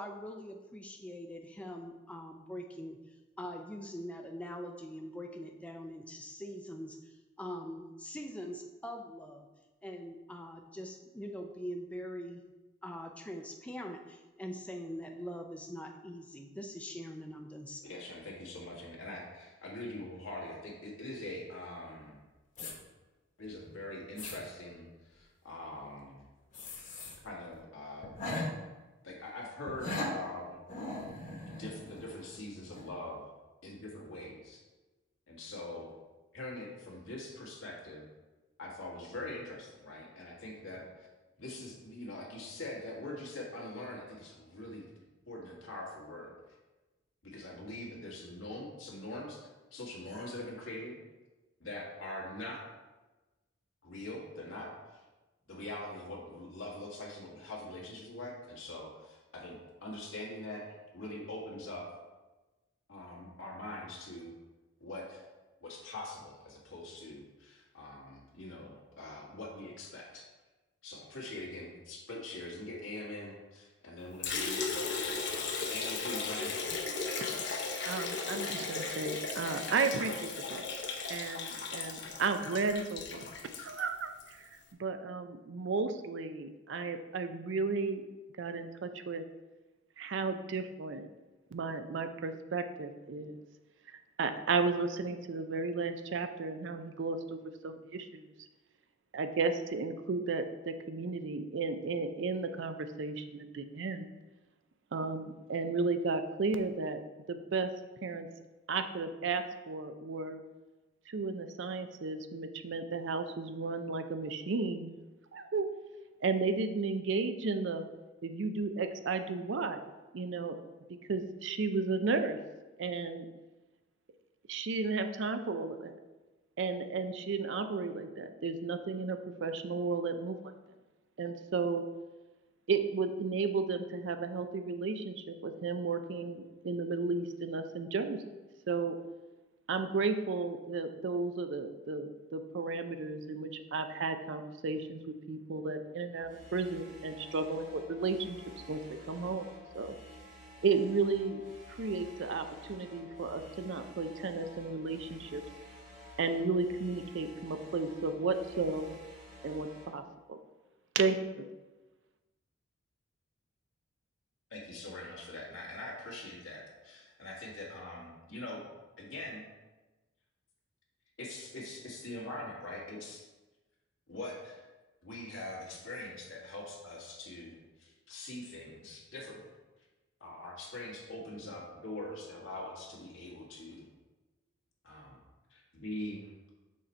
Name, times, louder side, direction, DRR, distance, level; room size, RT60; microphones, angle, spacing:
voice 1, 0.0-3.0 3.4-9.5 9.8-12.4 12.8-17.8, equal, 5° left, 3 dB, 0.4 m, -43 dB
voice 2, 17.8-22.2 23.4-26.3 27.2-28.1 29.0-30.6 31.5-33.3 33.6-34.6 35.3-35.9 36.3-38.1 38.6-41.1 41.4-44.9 45.3-46.3 47.2-51.0 51.6-52.6 53.8-55.0 55.5-61.9 62.9-64.3 64.8-65.2 65.6-70.3 70.8-76.9 164.5-168.7 169.0-169.4 171.2-173.2 174.1-174.7 175.0-179.5 180.2-183.9 184.8-185.2 185.5-186.3, left 1 dB, 90° left, -3 dB, 1.7 m, -43 dB
sound 1, 22.6-22.7 23.4-23.5 24.0-24.4 26.5-27.2 27.5-27.6 28.0-28.5 29.7-30.1 30.7-32.4 32.7-32.9, left 2 dB, 40° left, 1.2 m, -39 dB
Liquid, 74.2-84.3, left 4 dB, 65° left, 0.8 m, -36 dB
voice 3, 77.8-80.6 81.1-83.3 83.6-84.4 84.8-88.0 88.4-89.2 90.0-91.1 91.5-93.3 94.2-97.4 97.6-98.3 99.1-104.1 104.9-107.0 107.3-107.7 108.0-108.3 108.7-110.4 111.1-114.9 115.3-115.7 116.2-117.8 118.2-119.8 120.1-120.6 121.1-122.4 122.8-123.3 124.5-126.0 126.6-130.5 131.2-131.9 132.7-138.2 138.7-139.0 139.7-148.4 148.7-149.9 150.6-151.4 151.7-155.4 156.2-159.0 159.4-160.0 160.3-160.4 160.9-161.4, right 4 dB, 65° right, 9 dB, 0.5 m, -34 dB
sound 2, 146.2-159.9, left 1 dB, 45° right, 1.5 m, -52 dB
6.3 x 4.1 x 4.4 m, 1.2 s
head